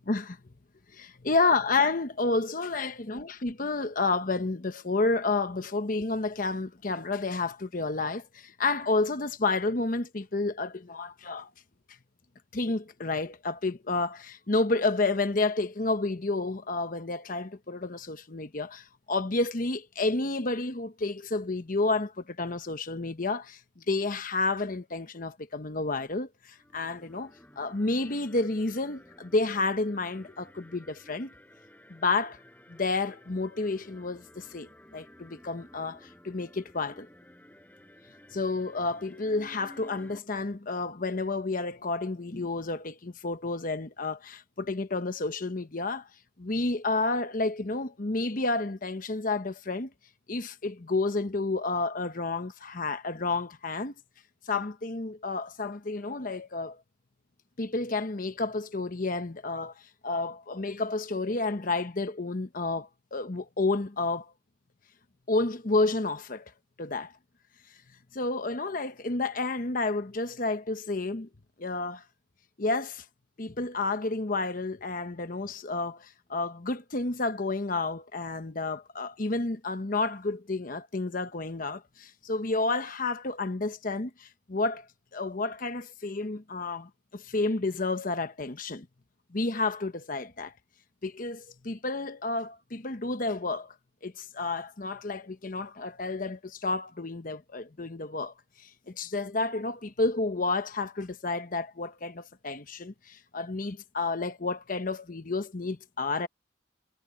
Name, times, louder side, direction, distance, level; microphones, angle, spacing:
voice 1, 0.1-0.4 0.9-11.5 12.5-31.3 31.9-32.4 32.7-37.1 38.3-46.1 46.4-49.9 50.3-53.9 54.4-56.8 57.6-64.3 65.3-66.5 66.8-67.1 68.1-71.3 71.6-72.0 72.6-73.1 73.4-84.9 85.1-88.9 89.3-90.5 91.0-93.7 94.0-106.3, left 3 dB, 45° left, 1.0 m, -30 dB
sound 1, 26.5-40.2, equal, 10° left, 7.0 m, -54 dB
head